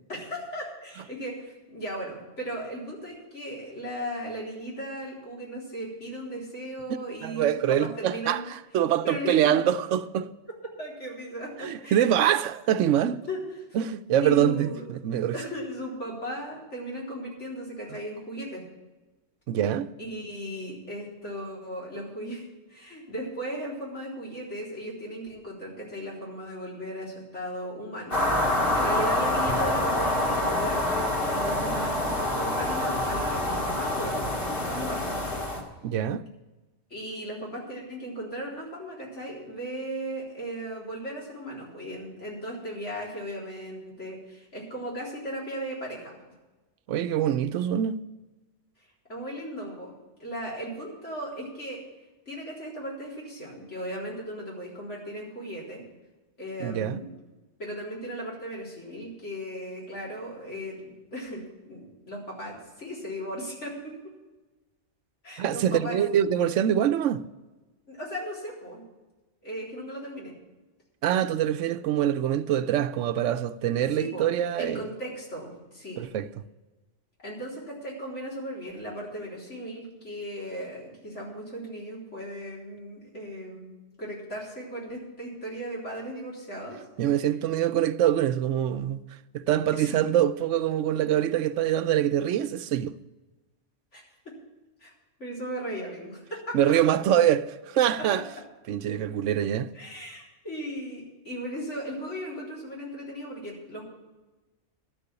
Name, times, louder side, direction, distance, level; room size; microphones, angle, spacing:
voice 1, 0.1-8.4 9.0-9.6 10.8-12.1 13.3-13.4 14.2-14.9 15.3-18.6 20.0-22.4 22.7-28.2 28.7-35.2 36.9-46.1 49.1-49.9 50.2-51.8 52.3-55.8 56.4-57.1 57.6-64.0 65.2-66.0 67.9-68.8 69.4-70.3 73.9-74.3 74.6-76.1 77.2-83.7 84.0-86.8 89.7-90.1 93.9-94.3 94.8-94.9 95.2-96.6 99.7-103.8, equal, 75° left, 4.2 m, -37 dB
voice 2, 7.2-10.3 11.6-13.2 13.7-15.4 19.5-19.9 35.8-36.2 46.9-48.0 56.6-57.0 65.4-67.2 71.0-74.8 76.0-76.3 87.0-89.0 89.3-93.0 96.5-98.2 98.7-99.7, right 10 dB, 90° right, 0.9 m, -24 dB
sound 1, 28.1-35.6, left 1 dB, 45° left, 2.3 m, -26 dB
12.0 x 6.8 x 9.7 m
omnidirectional pair, 1.2 m